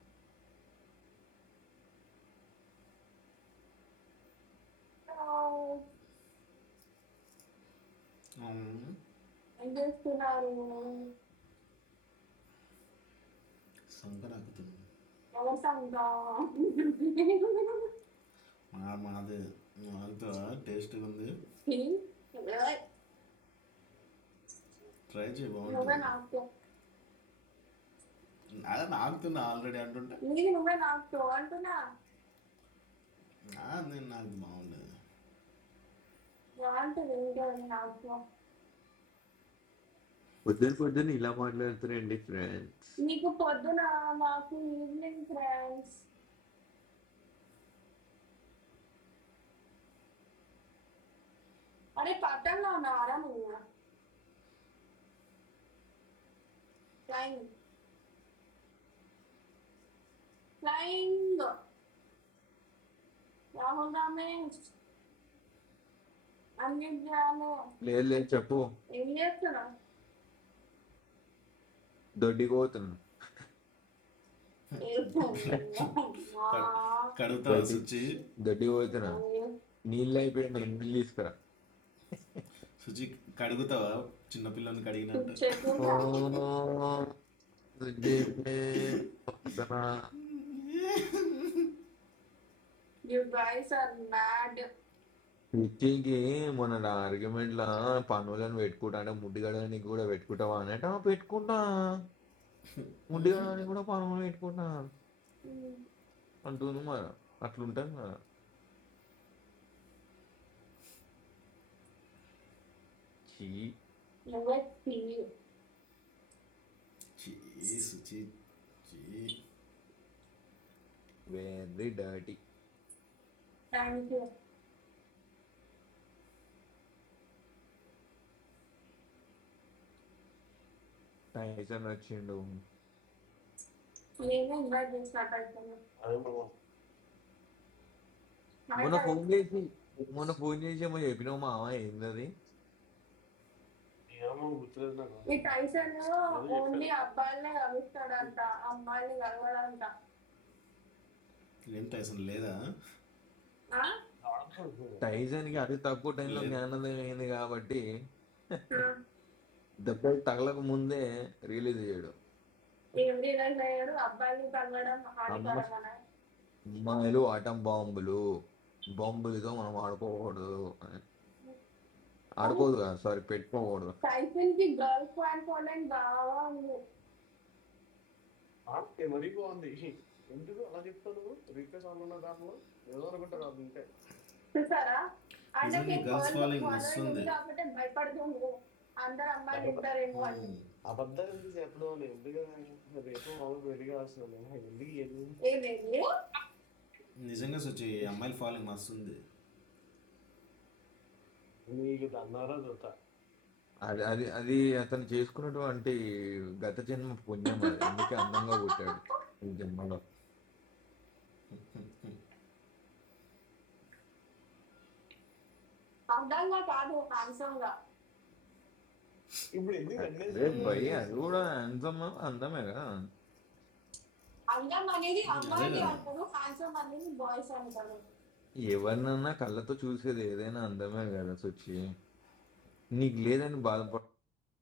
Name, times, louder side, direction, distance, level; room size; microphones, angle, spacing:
voice 1, 0.0-4.6 4.9-5.1 6.0-6.9 7.2-9.7 11.4-11.5 12.2-12.3 12.5-15.4 18.3-21.7 23.2-23.3 23.8-26.1 26.9-27.3 27.6-30.3 33.1-36.6 38.6-38.9 39.7-39.8 40.1-40.5 46.1-51.9 54.3-57.1 57.7-60.7 62.0-62.1 62.5-63.5 64.8-66.6 70.1-72.2 73.4-73.5 74.2-75.9 76.5-76.7 77.2-78.4 81.8-82.1 82.5-86.5 87.6-88.3 88.7-89.1 89.4-89.7 90.1-93.1 102.5-103.5 105.3-106.5 108.3-114.2 115.7-119.3 119.8-121.8 122.5-122.7 123.0-123.6 124.7-125.1 125.6-131.5 132.5-132.8 133.2-134.2 136.9-138.7 142.6-144.1 150.4-153.7 156.2-156.5 159.4-159.9 162.5-163.0 166.4-166.7 168.9-169.0 171.1-172.3 177.2-178.6 184.0-184.5 185.6-187.3 190.1-190.6 193.1-193.4 197.1-201.6 203.7-203.8 210.6-216.1 218.2-219.5 220.3-221.0 223.4-224.5 225.2-226.0 227.8-228.0 228.4-228.7 231.7-231.8 232.2-232.9, left 3 dB, 55° left, 3.1 m, -44 dB
voice 2, 5.1-5.8 9.6-11.1 15.3-17.9 21.7-22.0 22.3-22.8 24.8-24.9 25.6-26.4 28.6-28.7 30.2-31.9 36.6-38.2 43.0-45.8 52.0-53.6 57.1-57.5 60.6-61.5 63.5-64.5 66.6-67.7 68.9-69.7 74.7-77.1 78.1-78.2 79.1-79.5 85.1-86.1 93.0-94.7 105.4-105.8 114.3-115.2 123.7-124.3 134.2-135.8 138.7-139.1 145.3-149.9 153.7-154.0 158.7-159.0 162.9-166.0 171.4-171.5 172.4-172.6 174.0-176.8 184.5-185.1 185.5-188.5 189.0-190.5 195.4-196.2 207.4-207.9 209.1-209.2 216.1-217.7 224.5-228.0, right 2 dB, 30° right, 4.4 m, -34 dB
voice 3, 40.5-43.0 67.8-68.7 72.1-73.5 75.5-75.6 77.5-77.8 78.4-79.2 79.8-81.3 82.1-82.4 85.8-87.1 87.8-89.0 89.6-90.1 95.5-102.1 103.1-104.9 106.4-107.1 107.4-108.2 113.3-113.7 121.3-122.4 131.3-132.6 138.8-139.7 140.1-142.3 155.0-158.1 158.5-158.8 159.8-162.1 165.3-165.7 166.6-168.4 168.9-171.0 172.4-173.9 203.8-209.0 209.4-210.0 220.0-223.1 228.5-232.0 232.9-234.0, left 5 dB, 25° left, 0.6 m, -34 dB
voice 4, 136.0-136.5 140.0-140.4 144.1-145.3 146.3-146.9 148.2-148.3 154.2-155.0 178.7-179.9 180.3-182.6 182.9-183.9 189.5-190.0 190.8-195.4 197.9-198.2 201.7-203.0 219.5-221.4, left 9 dB, 90° left, 1.1 m, -41 dB
16.0 x 6.3 x 2.3 m
cardioid pair, 110°, 17 cm